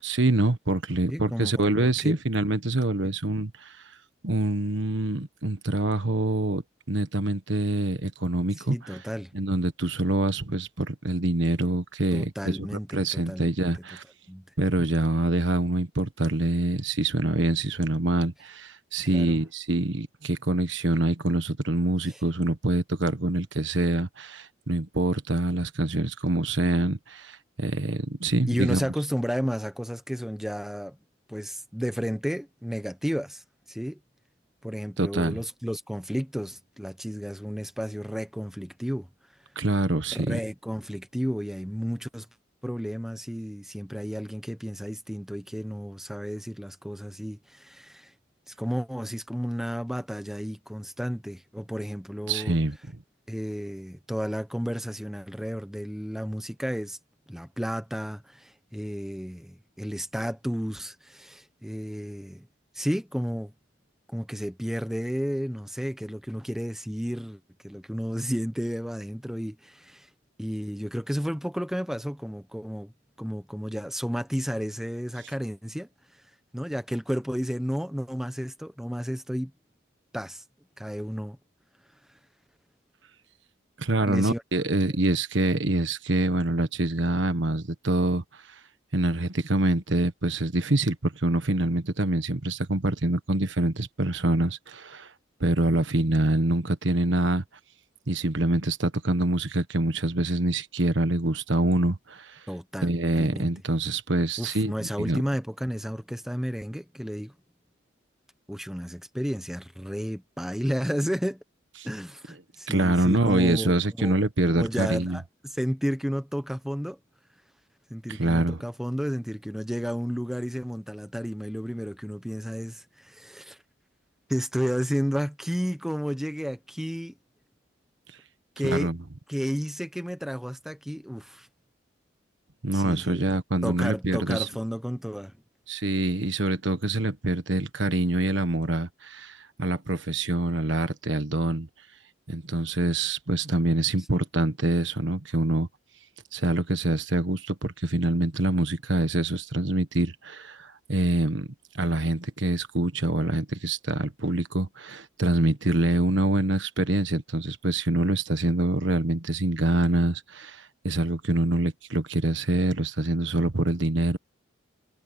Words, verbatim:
Sí, ¿no? Porque, ¿sí? porque se Como vuelve, sí, porque, finalmente se vuelve es un, un, un trabajo netamente económico sí, total, en donde tú solo vas pues por el dinero que, que eso totalmente, representa y ya, totalmente, totalmente. pero ya deja a uno importarle si suena bien, si suena mal, si, Claro, si qué conexión hay con los otros músicos, uno puede tocar con el que sea, no importa las canciones como sean, eh, sí, y uno se digamos. acostumbra además a cosas que son ya, pues, de frente negativas, ¿sí? Por ejemplo, Total, los, los conflictos. La chisga es un espacio reconflictivo, claro, sí, reconflictivo y hay muchos problemas y siempre hay alguien que piensa distinto y que no sabe decir las cosas y es como, sí, es como una batalla ahí constante. O por ejemplo, sí, eh, toda la conversación alrededor de la música es la plata, eh, el estatus, eh, sí, como, como que se pierde, no sé, qué es lo que uno quiere decir, qué es lo que uno siente adentro y, y yo creo que eso fue un poco lo que me pasó, como, como, como, como ya somatizar ese, esa carencia, ¿no? Ya que el cuerpo dice, no, no más esto, no más esto y tas, cae uno claro, ¿no? lesionado. Y, eh, y es que, y es que, bueno, la chisga, además de todo, energéticamente, pues es difícil porque uno finalmente también siempre está compartiendo con diferentes personas, pero a la final nunca tiene nada y simplemente está tocando música que muchas veces ni siquiera le gusta a uno. Eh, Totalmente. entonces, pues Uf, sí, no, esa diga- última época en esa orquesta de merengue que le digo, uy, unas experiencias re pailas. Sí, claro, sí, no, y eso como, hace que uno como, le pierda como el ya cariño, a- sentir que uno toca a fondo, sentir que uno claro. toca a fondo, de sentir que uno llega a un lugar y se monta a la tarima y lo primero que uno piensa es, ¿qué estoy haciendo aquí? ¿Cómo llegué aquí? Claro, ¿Qué, qué hice que me trajo hasta aquí? Uf, no, sí, eso sí, ya cuando uno le tocar, pierde, tocar fondo con toda. sí, y sobre todo que se le pierde el cariño y el amor a, a la profesión, al arte, al don. Entonces, pues también es importante eso, ¿no? Que uno sea lo que sea, esté a gusto, porque finalmente la música es eso, es transmitir eh, a la gente que escucha o a la gente que está al público, transmitirle una buena experiencia. Entonces, pues si uno lo está haciendo realmente sin ganas, es algo que uno no le, lo quiere hacer, lo está haciendo solo por el dinero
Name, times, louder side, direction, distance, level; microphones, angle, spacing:
voice 1, 0.0-3.8 4.2-6.6 6.9-8.8 9.3-12.3 12.9-14.0 14.6-28.9 35.0-35.4 39.5-40.4 52.3-52.8 83.8-88.2 88.9-95.1 95.4-97.4 98.1-102.4 102.8-104.7 105.0-105.2 112.7-115.2 118.1-118.6 128.6-129.0 132.6-134.5 135.7-141.7 142.3-145.7 146.3-151.5 151.7-164.2, right 2 dB, 70° right, 1.4 m, -25 dB
voice 2, 1.1-2.2 8.6-9.3 12.1-13.5 14.3-14.4 19.1-19.4 22.0-22.2 28.5-31.0 31.3-34.0 34.6-39.1 40.1-42.3 42.6-48.1 48.5-52.6 53.3-57.0 57.3-62.4 62.7-63.5 64.1-70.1 70.4-72.9 73.2-75.9 76.5-79.5 80.1-80.4 80.8-81.4 84.1-84.4 102.5-102.9 103.2-103.5 104.4-107.3 108.5-111.4 111.8-114.1 114.5-117.0 117.9-123.6 124.3-127.1 128.6-128.9 129.3-131.5 132.7-133.2 133.6-135.3 144.1-144.2, equal, ahead, 1.0 m, -32 dB
head